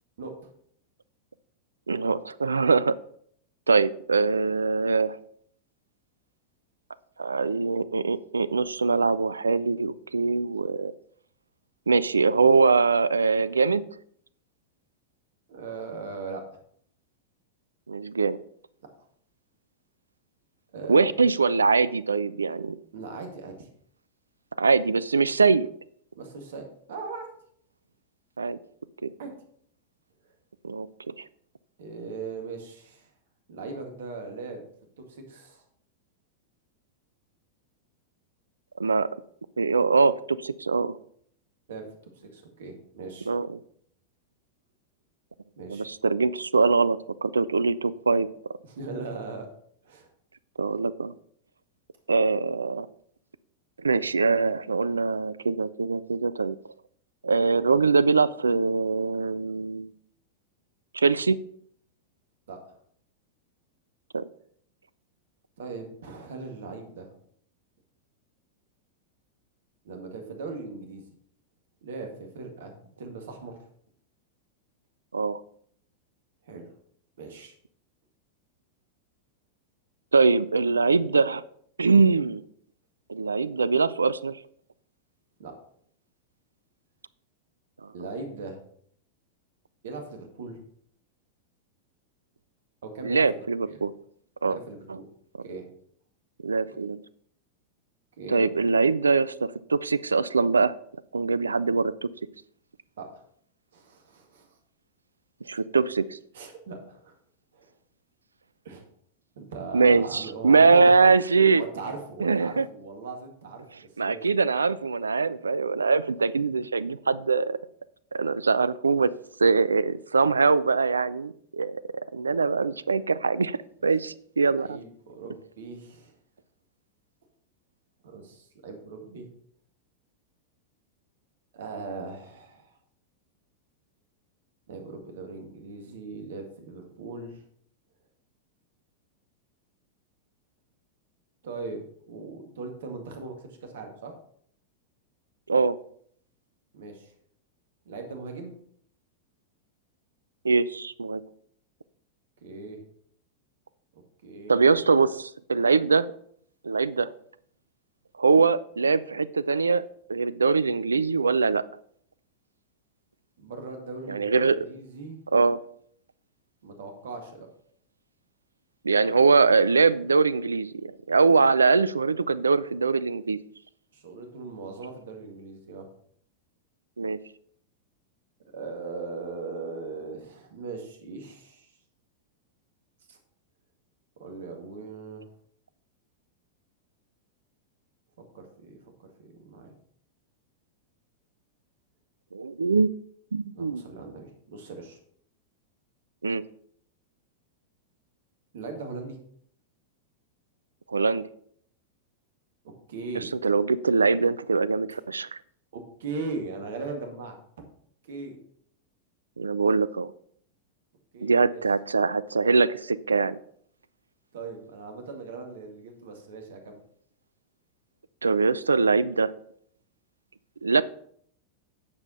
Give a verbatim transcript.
نقطة. نقطة. طيب آه... نص ملعب وحالي اوكي و... ماشي. هو آه، جامد؟ آه لا. مش جامد. لا. آه وحش ولا عادي؟ طيب يعني لا، عادي عادي. عادي بس مش سيء. بس مش سيء، اه عادي. عادي اوكي. عادي. اوكي آه ماشي. لعيبك ده لعب في التوب ستة؟ ما في- اه آه، في التوب ستة اه. لعب في التوب ستة، اوكي ماشي. اه ماشي. بس ترجمت السؤال غلط، فكرت بتقول لي توب فايف. لا لا. اقول لك اه آه، ماشي. آه احنا قلنا كده كده كده. طيب آه الراجل ده بيلعب في آه، تشيلسي؟ لا. طيب طيب هل اللعيب ده لما كان في الدوري الإنجليزي لعب في فرقة بتلبس أحمر؟ اه. حلو ماشي. طيب اللعيب ده اللعيب ده بيلعب في أرسنال؟ لا. اللعيب ده بيلعب في ليفربول أو كان بيلعب في لعب في ليفربول يعني. ليفربول. لعب في اه ليفربول، اه اه اوكي. لعب في ليفربول. اوكي. طيب اللعيب ده يا اسطى في التوب ستة اصلا بقى، تكون جايب لي حد بره التوب ستة؟ لا. مش في التوب ستة. لا. انت ماشي هو عامة، هو ماشي. انت عارفه، هو انت عارفه والله العظيم انت عارفه، بس ما اكيد ماشي. انا عارفه، ما انا عارف، ايوه انا عارف. انت اكيد مش هتجيب حد انا مش عارفه، بس somehow بقى يعني ان انا بقى مش فاكر حاجه. ماشي يلا. لعيب أوروبي. بس لعيب أوروبي. آه. لعيب أوروبي دوري إنجليزي لعب في ليفربول. طيب وانت قلت منتخبه ما كسبش كأس عالم صح؟ اه. ماشي. اللعيب ده مهاجم؟ يس مهم. اوكي. اوكي. طب يا اسطى بص، اللعيب ده اللعيب ده هو لعب في حته تانية غير الدوري الانجليزي ولا لا؟ بره الدوري يعني غير الإنجليزي؟ اه ما توقعش لا. يعني هو لعب دوري انجليزي يعني، او على الاقل شهرته كانت دوري في الدوري الانجليزي. شغلته معظمها في الدوري الإنجليزي اه. ماشي. آه، ماشي. قول لي يا ابويا. فكر في ايه، فكر في ايه معايا. اللهم صل على النبي. بص يا باشا، امم اللعيب ده هولندي. هولندي. اوكي. بس انت لو جبت اللعيب ده انت تبقى جامد فشخ. اوكي انا غالبا جمعت. اوكي. انا بقول لك اهو. دي اوكي هت... ماشي. هت... هتسهل لك السكه يعني. طيب انا عامة غالبا اللي اللي جبته، بس ماشي هكمل. طب يا اسطى اللعيب ده لا.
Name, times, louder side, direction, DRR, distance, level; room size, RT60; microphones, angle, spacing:
voice 1, 0.2-0.5 15.5-16.4 20.7-21.0 22.9-23.7 26.1-27.3 29.2-29.3 31.8-33.1 33.5-34.6 35.0-35.6 41.7-41.9 42.1-43.3 45.6-45.9 48.6-49.5 49.8-50.1 62.5-62.8 65.6-67.1 69.8-71.0 71.8-73.6 76.4-76.7 77.2-77.5 85.4-85.5 87.9-88.6 89.8-90.6 92.8-93.8 94.4-95.1 95.4-95.7 98.2-98.5 103.0-103.2 103.7-104.5 106.3-107.1 107.5-107.7 108.6-108.9 109.4-110.9 111.5-114.2 124.6-126.1 128.0-129.3 131.5-132.7 134.7-137.4 141.4-144.1 146.7-147.1 147.9-148.5 152.4-152.8 154.2-154.6 163.4-165.2 166.6-167.5 173.9-175.9 178.5-181.7 183.1-183.2 184.2-185.3 188.3-189.7 193.5-195.0 198.5-199.2 202.9-203.5 205.7-207.4 208.0-208.4 211.1-211.6 214.3-216.8, right 4 dB, 60° right, 4 dB, 1.9 m, -39 dB
voice 2, 1.9-3.0 3.7-5.2 7.2-10.9 11.9-13.8 17.9-18.4 20.9-22.8 24.6-25.7 28.4-28.6 29.0-29.1 30.6-31.2 38.8-39.1 39.6-41.0 43.3-43.6 45.7-48.3 50.6-51.1 52.1-52.9 53.8-56.7 57.2-59.9 60.9-61.4 64.1-64.3 75.1-75.4 80.1-81.4 81.8-82.4 83.1-84.4 87.8-87.9 93.0-93.9 94.4-94.6 96.4-97.0 98.3-100.7 101.1-102.1 105.5-106.2 109.7-111.6 112.2-112.7 114.0-117.6 118.1-119.1 119.4-121.8 122.1-124.8 145.5-145.8 150.4-151.2 154.5-156.1 156.6-157.1 158.2-161.6 164.1-164.7 165.3-165.6 168.8-173.4 177.0-177.2 192.3-192.9 193.3-193.8 196.2-196.4 200.9-201.3 203.4-205.4 209.4-210.1 211.2-213.4 218.2-219.3 220.6-220.8, right 4 dB, 75° right, 18 dB, 0.4 m, -22 dB
9.7 x 7.1 x 4.1 m, 0.63 s
figure-of-eight pair, 90°, 0 cm